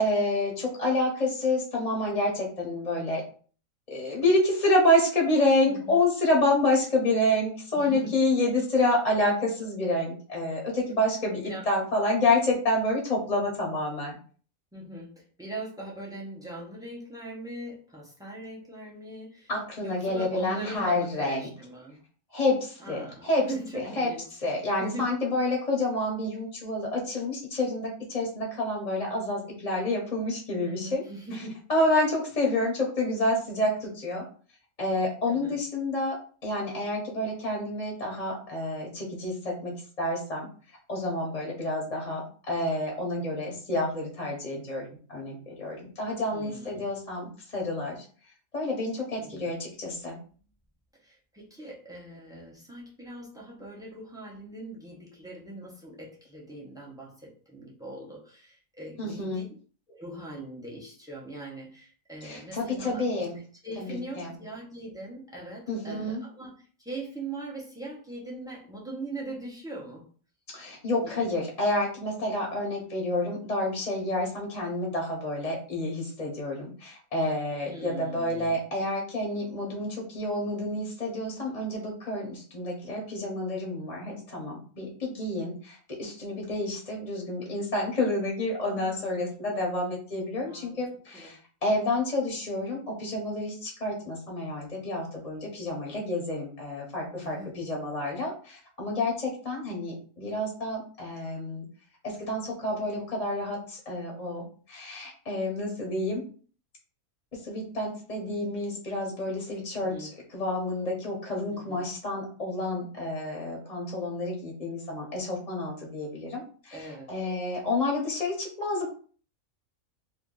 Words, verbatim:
Eee, çok alakasız, tamamen gerçekten, böyle, eee, bir iki sıra başka bir Hı renk, hı. on sıra bambaşka bir renk, sonraki yedi sıra alakasız bir renk, eee, öteki başka bir Ya ipten falan gerçekten, böyle, bir toplama tamamen. Hı hı. Biraz daha, böyle, hani, canlı renkler mi, pastel renkler mi Aklına yoksa gelebilen onların da her mı renk. karışımı? Hepsi, A! hepsi, Çok ilginç. hepsi. Yani, sanki, böyle, kocaman bir yün çuvalı açılmış, içerinde içerisinde kalan, böyle, az az iplerle yapılmış Hı gibi bir hı. şey. Ama ben çok seviyorum, çok da güzel sıcak tutuyor. Eee, Hı onun hı. dışında, yani, eğer ki, böyle, kendimi daha, eee, çekici hissetmek istersem o zaman, böyle, biraz daha, eee, ona göre siyahları tercih ediyorum, örnek veriyorum. Daha canlı Hımm. hissediyorsam sarılar. Böyle, beni çok Hı etkiliyor hı. açıkçası. Peki, eee, sanki biraz daha, böyle, ruh hâlinin giydiklerini nasıl etkilediğinden bahsettin gibi oldu. Eee, Hı hı. giydiğin ruh hâlini değiştiriyor mu? Yani, eee, Tabii, mesela, tabii. işte, Tabii keyfin yok, ki. siyah giydin, evet, Hı eee, hı. ama keyfin var ve siyah giydin mi modun yine de düşüyor mu? Yok, Yani hayır. Eğer ki mesela örnek veriyorum, dar bir şey giyersem kendimi daha, böyle, iyi hissediyorum. Eee, ya da, böyle, Hımm. eğer ki, hani, modumun çok iyi olmadığını hissediyorsam önce bakıyorum üstümdekilere, pijamalarım mı var? Hadi tamam, bir bir giyin, bir üstünü bir değiştir, düzgün bir insan kılığına gir, ondan sonrasında devam et diyebiliyorum. Çünkü Mantıklı. evden çalışıyorum, o pijamaları hiç çıkartmasam herhâlde bir hafta boyunca pijamayla gezerim, eee, farklı farklı pijamalarla. Ama gerçekten, hani, biraz da, emm, eskiden sokağa, böyle, bu kadar rahat, eee, o, eee, nasıl diyeyim, sweatpants dediğimiz biraz, böyle, Hı sweatshirt hı. kıvamındaki o kalın Hı hı. kumaştan olan, eee, pantolonları giydiğimiz zaman eşofman altı diyebilirim. Evet. Eee, onlarla dışarı çıkmazdım.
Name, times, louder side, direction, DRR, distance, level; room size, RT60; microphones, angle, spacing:
voice 1, 0.0-3.2 3.9-14.2 19.5-21.5 22.3-24.1 24.4-31.0 31.7-34.2 34.8-36.2 36.4-40.5 40.9-48.0 48.5-50.2 59.0-59.4 62.2-63.4 63.8-64.3 65.7-66.2 70.5-101.7 102.0-106.2 107.3-116.8 117.1-118.9, left 1 dB, 35° left, -1 dB, 0.8 m, -29 dB
voice 2, 5.7-6.0 7.7-8.2 11.4-11.7 14.7-19.5 19.8-22.0 22.8-24.4 24.8-25.1 30.6-31.6 35.2-35.6 41.9-42.2 46.3-46.9 49.2-49.5 51.0-59.4 59.9-63.0 63.6-66.5 66.8-70.0 71.0-71.3 77.7-78.6 88.6-89.2 90.3-90.8 91.1-91.3 97.2-97.6 109.7-110.1 111.5-111.8 116.7-117.1, right 2 dB, 5° right, -3 dB, 0.7 m, -41 dB
2.6 x 2.6 x 3.8 m, 0.42 s
omnidirectional pair, 1.4 m